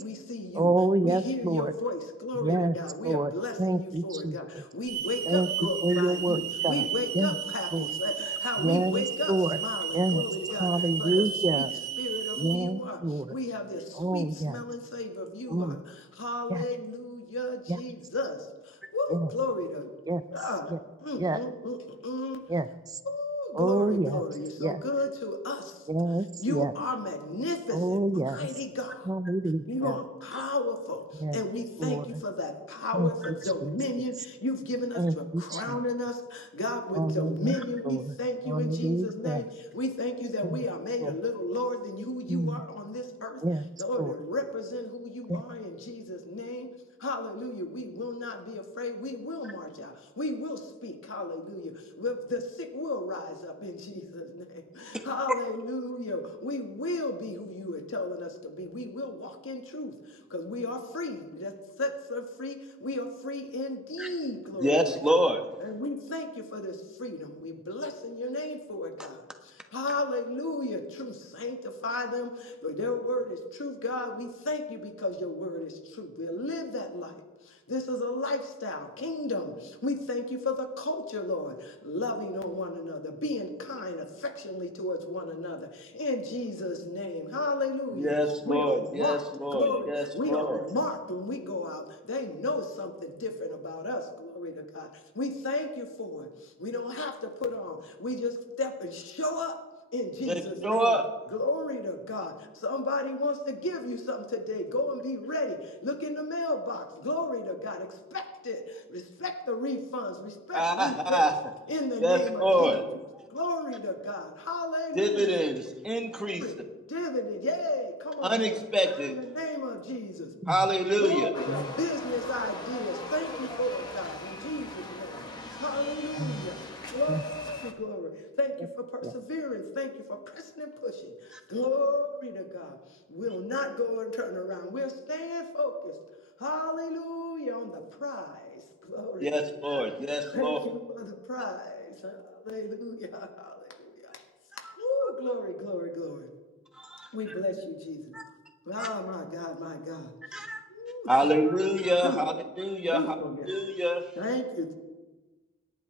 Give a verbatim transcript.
We see you. Oh, We yes, hear your Lord. voice. Glory to Yes, God. We are Lord. blessing Thank you you, for it, God. Jesus. We wake up Thank you for your word, glorifying you. God. We wake Yes, up happy. Lord. Say how we Yes, wake up Lord. smiling. Yes. Glory to God. For the Hallelujah. sweet spirit of who Yes, you are. Lord. We have this Oh, sweet yes. smelling savor of you. Mm. Yes, Hallelujah, yes, Jesus. Woo, yes, glory to yes, God. yes, Mm, yes, mm, mm, mm, mm. yes. Ooh, Oh, glory, glory. You're yes, so yes, good to us. yes, You yes. are magnificent, Oh, yes. mighty God. You Hallelujah. are powerful, Yes, and we thank you Lord. for that Thank power, for you, dominion. Jesus. You've given us, Thank you're you, Jesus. crowning us, God, with Oh, yes, dominion. We Lord. thank you in Jesus' Hallelujah. name. We thank you that Yes, we are made a Lord. little lower than who you Mm. are on this earth, Yes, Lord, to Lord. represent who you Yes, are in Jesus' name. Hallelujah. We will not be afraid. We will march out. We will speak. Hallelujah. Well, the sick will rise up in Jesus' name. Hallelujah. We will be who you are telling us to be. We will walk in truth because we are free. That sets us free. We are free indeed. Glory Yes, to God. Lord. And we thank you for this freedom. We bless in your name for it, God. Hallelujah. Truth, sanctify them. For their word is truth, God. We thank you because your word is truth. We'll live that life. This is a lifestyle, kingdom. We thank you for the culture, Lord, loving on one another, being kind affectionately towards one another. In Jesus' name, hallelujah. Yes, We are Lord. Yes, marked, Lord. glory. Yes, We are Lord. marked when we go out. They know something different about us, glory to God. We thank you for it. We don't have to put on. We just step and show up in Just Jesus' show name. up. Glory to God. Somebody wants to give you something today. Go and be ready. Look in the mailbox. Glory to God. Expect it. Respect the refunds. Respect rebates in the Yes, name of Lord. Jesus. Glory to God. Hallelujah. Dividends, increase, Glory. Dividend. Yay. Come on. In unexpected. the name of Jesus. Hallelujah. Glory to business ideas. Thank you for it, God, in Jesus' name. Hallelujah. Glory, glory. Thank you for yes, perseverance. Thank you for pressing and pushing. Glory to God. We'll not go and turn around. We'll stand focused. Hallelujah on the prize. Glory to Yes, God. Lord. Yes, Lord. Thank you for the prize. Hallelujah. Hallelujah. Woo, glory, glory, glory. We bless you, Jesus. Oh, my God, my God. Ooh, thank you. Hallelujah. Mm, Hallelujah. mm, oh, yeah. Hallelujah. Thank you.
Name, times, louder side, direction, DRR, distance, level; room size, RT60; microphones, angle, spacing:
voice 1, 0.0-0.7 1.0-9.3 9.6-10.7 11.0-11.3 11.5-11.7 12.0-13.0 13.3-15.8 16.2-18.5 18.9-19.9 20.3-20.7 21.0-22.4 23.1-25.8 26.4-29.1 29.7-43.4 43.8-46.7 47.0-64.8 65.1-65.2 65.6-77.2 77.5-88.2 88.4-89.2 89.5-94.9 95.2-99.6 99.9-101.0 101.3-111.3 111.7-112.9 113.3-115.4 116.2-116.6 116.9-118.6 119.1-120.3 121.0-125.2 125.6-126.6 126.9-128.1 128.4-132.8 133.1-136.0 136.4-139.4 139.7-139.8 140.3-144.2 144.6-146.3 147.1-148.2 148.7-150.1 150.7-151.3 152.0-152.2 152.9-153.5 154.2-154.7, left 2 dB, 85° left, 4 dB, 1.8 m, -33 dB
voice 2, 0.5-1.7 2.4-2.8 3.0-3.3 3.6-4.6 5.3-5.5 5.8-6.8 7.1-7.4 7.7-7.9 8.6-9.6 9.9-10.2 10.6-11.7 12.4-13.4 13.9-14.6 15.5-15.8 16.5-16.6 17.7-17.8 19.1-19.3 20.1-20.2 20.7-20.8 21.2-21.4 22.5-23.0 23.5-24.2 24.6-24.8 25.9-26.7 27.7-28.5 29.0-30.0 31.2-31.4 31.8-32.2 32.9-33.4 33.6-33.7 34.9-35.8 36.9-37.6 37.8-38.2 38.5-39.4 40.4-40.6 41.0-41.1 42.3-42.6 43.4-43.7 44.0-44.1 45.3-45.4 120.4-120.7 121.5-121.7 126.2-126.5 127.1-127.2 129.0-129.1, right 2 dB, 20° right, 12 dB, 0.4 m, -28 dB
Hiss / Alarm, 4.9-12.6, right 9 dB, 55° right, 1.9 m, -33 dB
voice 3, 64.6-65.4 87.9-90.6 100.3-101.0 110.5-111.3 112.0-112.8 114.9-116.4 118.2-119.1 120.5-121.3 139.2-140.6 144.6-144.7 146.8-147.1 148.1-148.2 148.8-148.9 150.3-150.6 151.1-153.1 153.5-154.0, equal, 5° right, 4 dB, 1.2 m, -27 dB
sound 1, 121.3-127.7, left 2 dB, 20° left, 1.2 m, -41 dB
27.0 x 11.0 x 3.4 m, 1.2 s
head